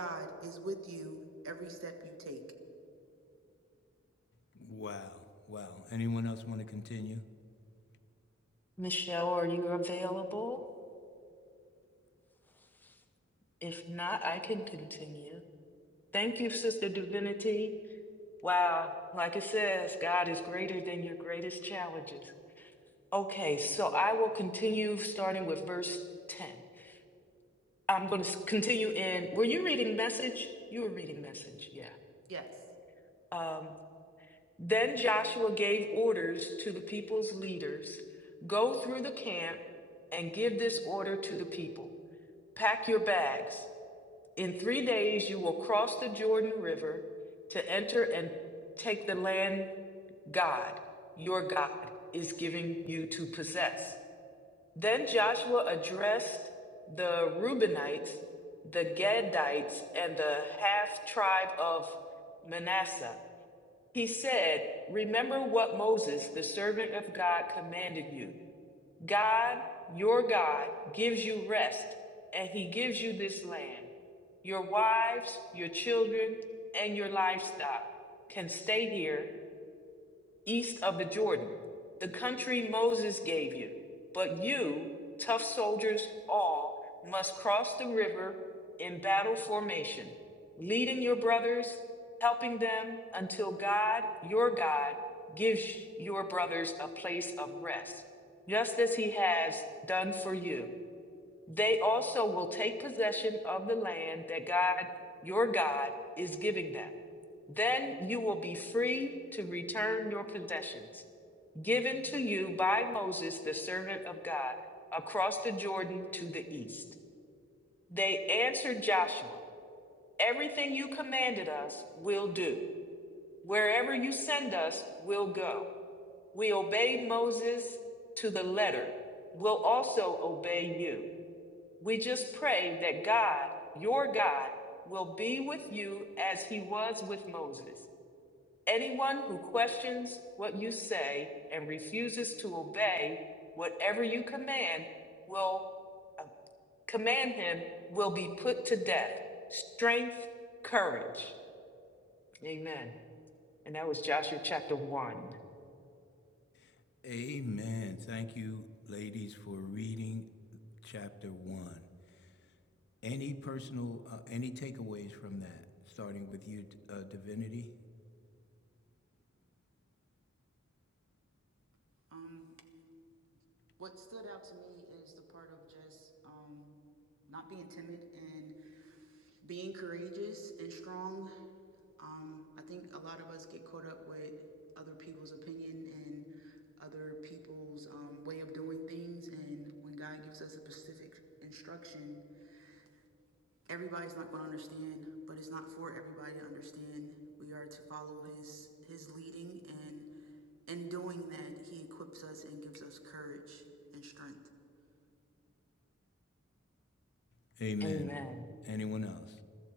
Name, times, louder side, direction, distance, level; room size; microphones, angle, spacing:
voice 1, 0.0-2.4 32.3-32.5 172.1-172.5 173.8-176.7 177.3-179.0 179.4-181.4 182.0-184.3 184.8-192.8 193.7-200.1 200.7-203.6 203.9-204.4, right 2 dB, 90° right, 1.4 m, -46 dB
voice 2, 4.5-7.2 156.5-156.8 157.0-160.3 160.8-162.5 163.0-167.7 207.6-208.2 208.6-209.4, left 3 dB, 55° left, 0.6 m, -41 dB
voice 3, 8.8-10.6 13.6-15.4 16.1-17.7 18.4-22.3 22.6-22.7 23.1-26.0 26.3-27.0 27.9-32.0 33.3-33.7 34.6-38.0 38.4-39.6 40.1-41.9 42.6-43.7 44.4-47.0 47.5-48.3 48.8-49.7 50.3-50.7 51.2-53.9 54.8-56.5 56.9-58.2 58.6-62.0 62.4-63.2 63.9-64.6 64.9-68.3 69.0-69.6 69.9-71.9 72.3-73.8 74.4-76.4 76.7-77.9 78.3-79.3 80.5-81.5 82.0-83.7 84.1-84.9 85.2-86.8 87.0-88.3 88.8-90.1 90.6-91.8 92.2-94.9 95.3-98.0 98.5-100.7 101.5-104.9 105.2-106.9 107.5-111.0 111.5-114.6 114.9-116.8 117.9-119.4 120.2-122.6 123.4-125.7 126.3-127.8 128.2-128.9 129.3-131.0 131.8-133.5 133.7-134.5 134.9-137.8 138.7-143.2 143.6-144.8 145.3-145.7 146.2-146.3 146.9-147.6 147.9-149.1 149.5-150.3 150.6-151.3 152.4-152.9 153.7-155.4 207.8-208.3, left 1 dB, 10° left, 0.9 m, -33 dB
22.0 x 13.5 x 4.6 m
head